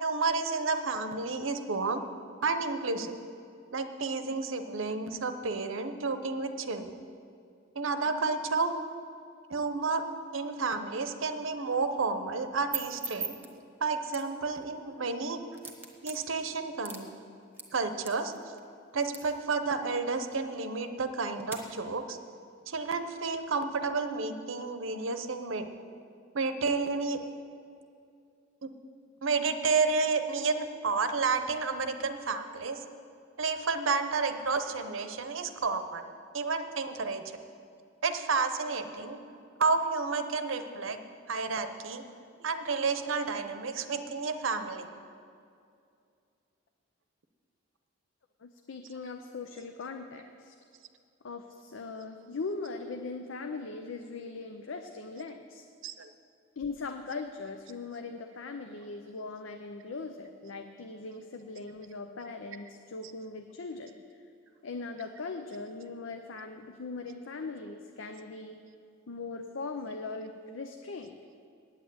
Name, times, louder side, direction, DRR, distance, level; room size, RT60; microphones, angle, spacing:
voice 1, 0.0-2.0 2.4-3.2 3.7-6.9 7.7-8.7 9.5-10.0 10.3-13.3 13.8-15.4 16.0-17.1 17.7-18.3 18.9-22.2 22.7-25.7 26.3-27.2 28.6-28.7 29.2-32.8 33.4-36.0 36.3-37.2 38.0-39.2 39.6-41.0 41.3-42.0 42.4-44.9 55.8-56.1, right 4 dB, 85° right, 9 dB, 0.8 m, -31 dB
sound 1, 12.4-21.6, right 5 dB, 10° right, 1.2 m, -45 dB
voice 2, 48.4-50.6 51.2-55.6 56.6-64.0 64.6-68.6 69.1-71.2, left 3 dB, 75° left, 6 dB, 0.6 m, -40 dB
8.9 x 8.3 x 9.3 m, 2.4 s
head